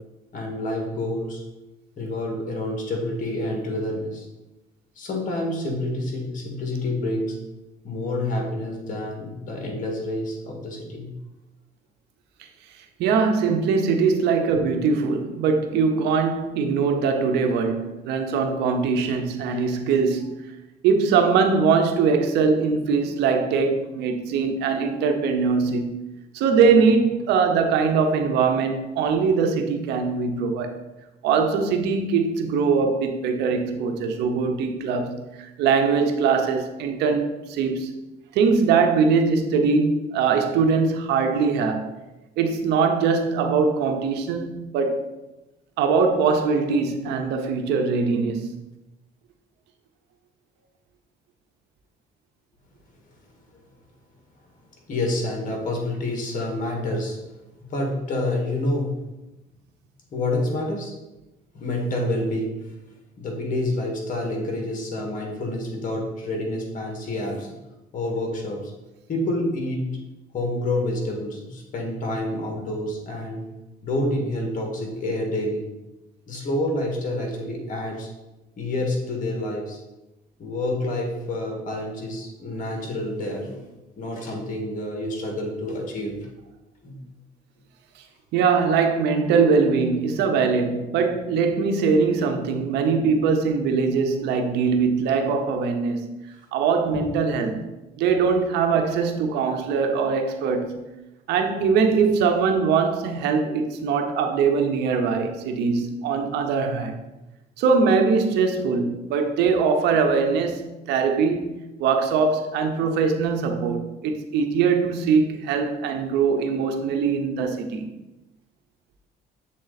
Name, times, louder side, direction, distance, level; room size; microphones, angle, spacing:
voice 1, 0.3-1.4 2.0-4.3 5.0-7.4 7.8-11.1 54.9-57.2 57.6-58.9 60.1-60.9 61.5-62.7 63.2-67.5 67.9-68.7 69.1-69.9 70.3-73.4 73.8-75.7 76.3-78.1 78.6-79.8 80.4-83.6 84.0-86.3 86.8-87.0 96.9-97.0, left 1 dB, 50° left, 1.9 m, -28 dB
voice 2, 13.0-20.4 20.8-25.9 26.3-30.8 31.2-37.9 38.3-41.9 42.4-45.1 45.8-48.6 88.3-96.2 96.5-97.7 98.0-100.8 101.3-107.0 107.6-111.5 111.8-117.9, right 5 dB, 80° right, 0.8 m, -22 dB
7.4 x 3.8 x 4.0 m
cardioid pair, 110°, 17 cm